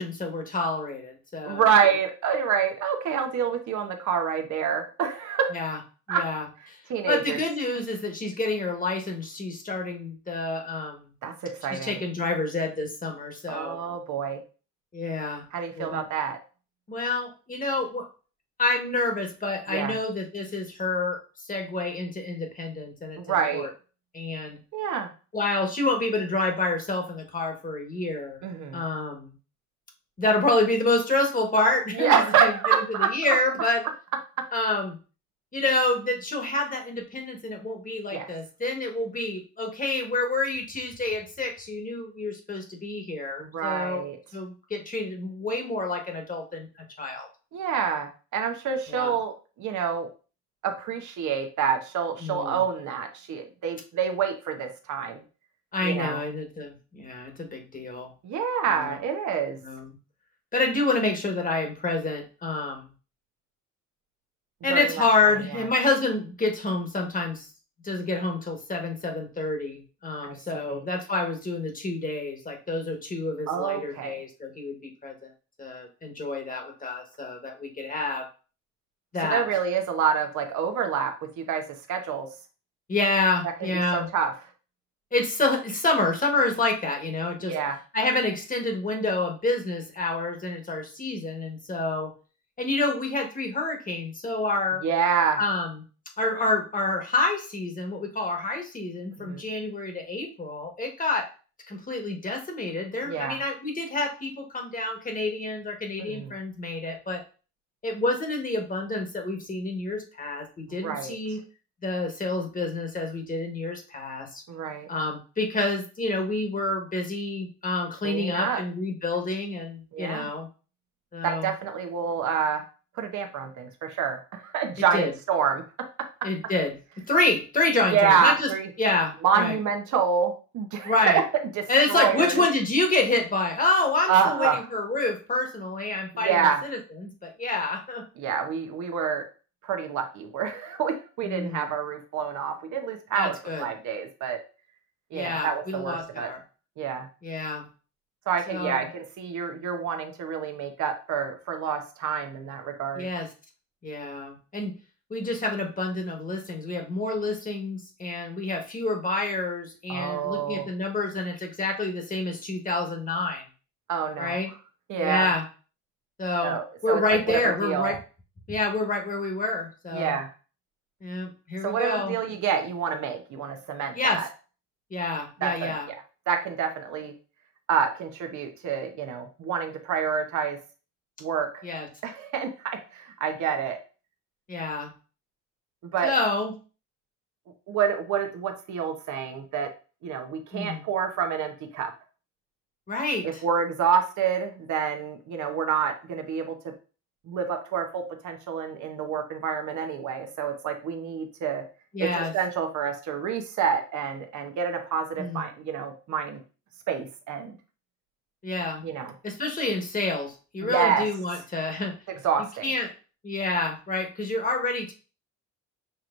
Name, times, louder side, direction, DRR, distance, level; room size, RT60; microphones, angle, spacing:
voice 1, 0.0-1.7 5.5-5.8 6.1-6.8 7.1-11.1 11.7-13.8 14.9-15.4 15.8-16.1 16.9-18.0 18.6-21.2 21.4-23.7 24.1-24.6 25.3-28.4 28.7-29.3 30.2-33.8 34.5-35.0 35.5-44.0 44.3-46.7 47.0-47.3 48.9-49.1 52.2-52.6 55.7-58.1 58.7-58.9 59.6-60.0 60.5-62.9 64.6-67.5 67.8-75.3 75.6-78.3 79.1-79.4 82.9-84.1 85.1-87.5 87.9-92.1 92.6-94.8 95.4-95.8 96.2-101.3 101.7-107.2 107.8-111.4 111.8-114.4 114.9-120.5 121.1-121.5 124.9-125.1 126.2-126.8 127.1-128.5 128.8-129.6 130.8-131.2 131.7-138.0 141.2-141.7 143.1-143.6 145.1-146.4 147.2-147.6 148.5-148.9 152.9-153.3 153.8-154.7 155.1-163.4 164.2-164.5 165.0-165.4 166.2-166.6 166.8-168.0 168.5-170.2 171.0-172.1 173.9-174.3 174.9-175.9 181.6-181.9 184.5-184.9 186.0-186.5 190.5-190.8 192.9-193.4 201.9-202.3 205.2-205.5 208.4-208.8 209.2-211.9 212.6-212.9 213.2-214.9, left 2 dB, 25° left, 3 dB, 1.5 m, -28 dB
voice 2, 1.4-5.7 6.1-6.3 6.9-7.4 11.2-12.0 13.5-14.4 15.5-16.4 19.7-20.0 23.2-23.7 24.7-25.1 28.4-28.8 31.9-33.4 38.1-38.3 43.4-44.2 47.5-49.3 49.6-50.1 50.6-55.2 55.8-56.2 58.2-59.6 64.7-65.3 70.2-70.8 73.5-74.1 79.2-81.6 81.9-82.3 83.4-84.3 87.4-87.8 94.8-95.4 99.2-99.4 103.0-103.4 106.0-106.3 110.7-111.1 114.5-114.9 118.0-118.6 119.9-120.3 121.2-122.6 123.0-125.6 126.0-126.1 127.8-128.7 129.2-131.2 131.5-132.4 134.1-134.6 136.1-136.6 138.2-139.3 139.6-144.4 145.1-146.3 146.8-147.1 148.3-153.1 159.9-160.7 163.9-164.4 164.9-165.3 166.4-167.9 169.9-170.3 171.6-174.3 175.4-176.0 176.3-177.1 177.7-180.6 181.2-181.6 182.0-183.8 185.8-186.1 187.7-189.7 190.0-191.9 193.2-196.7 197.3-201.6 202.0-206.4 206.9-207.6 208.8-209.1 210.6-211.0 212.1-212.7, right 7 dB, 70° right, 5 dB, 1.0 m, -27 dB
6.7 x 3.0 x 2.6 m, 0.34 s
cardioid pair, 90°, 30 cm